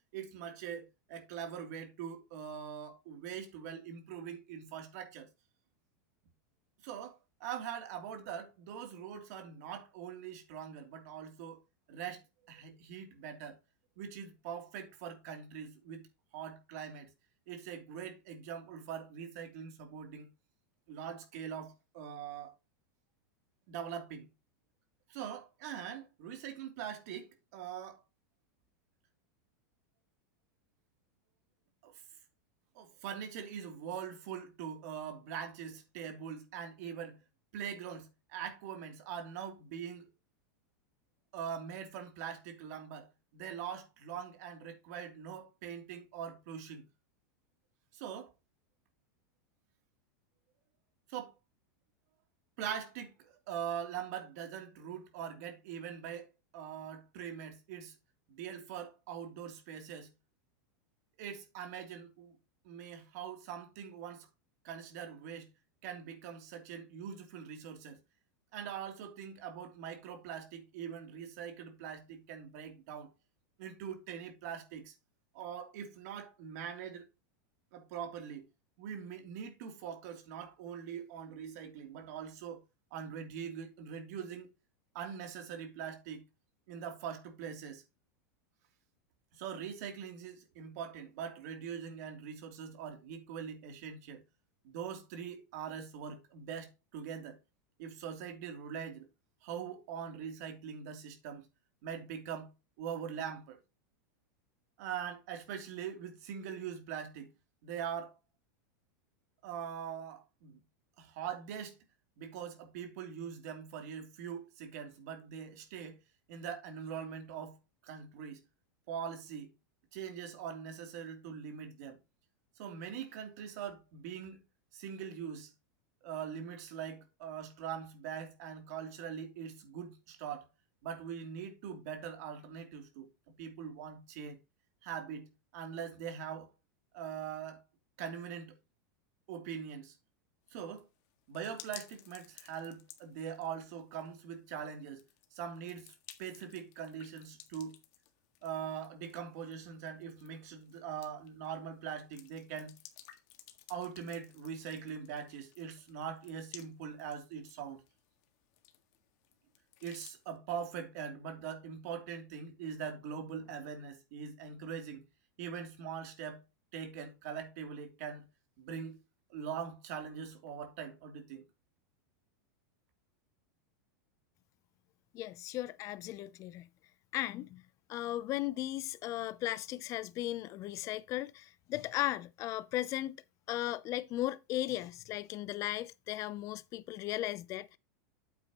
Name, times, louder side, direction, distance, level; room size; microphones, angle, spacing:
voice 1, 0.1-5.3 6.8-11.6 11.9-13.6 14.0-16.1 16.3-17.1 17.5-20.3 20.9-22.5 23.7-24.3 25.1-28.0 31.8-31.9 32.7-37.2 37.5-40.0 41.3-46.8 47.9-48.3 51.1-51.3 52.6-56.3 56.5-57.9 58.3-60.1 61.2-62.4 62.6-64.3 64.6-65.5 65.8-68.0 68.5-73.1 73.6-74.9 75.3-77.0 77.7-78.5 78.8-82.6 82.9-84.5 84.9-86.2 86.7-87.8 89.3-94.2 94.6-97.4 97.8-99.1 99.4-101.5 101.8-102.5 102.8-103.6 104.8-107.3 107.6-108.1 109.4-110.6 111.0-111.8 112.2-116.0 116.3-117.6 117.8-118.4 118.9-119.5 119.9-122.0 122.6-124.4 124.7-125.5 126.0-130.5 130.8-133.1 133.4-134.4 134.8-136.5 136.9-137.6 138.0-138.5 139.3-140.0 140.5-140.9 141.3-145.0 145.3-147.7 148.4-152.8 153.7-157.8 159.8-165.0 165.4-166.4 166.7-168.2 168.6-169.0 169.3-171.4, right 8 dB, 60° right, 3.0 m, -42 dB
sound 1, 140.5-160.4, left 13 dB, 50° left, 1.7 m, -57 dB
voice 2, 175.1-176.7 177.1-177.6 177.9-183.2 183.5-187.8, left 15 dB, 30° left, 0.5 m, -36 dB
9.1 x 8.1 x 3.0 m
supercardioid pair, 150°, 10 cm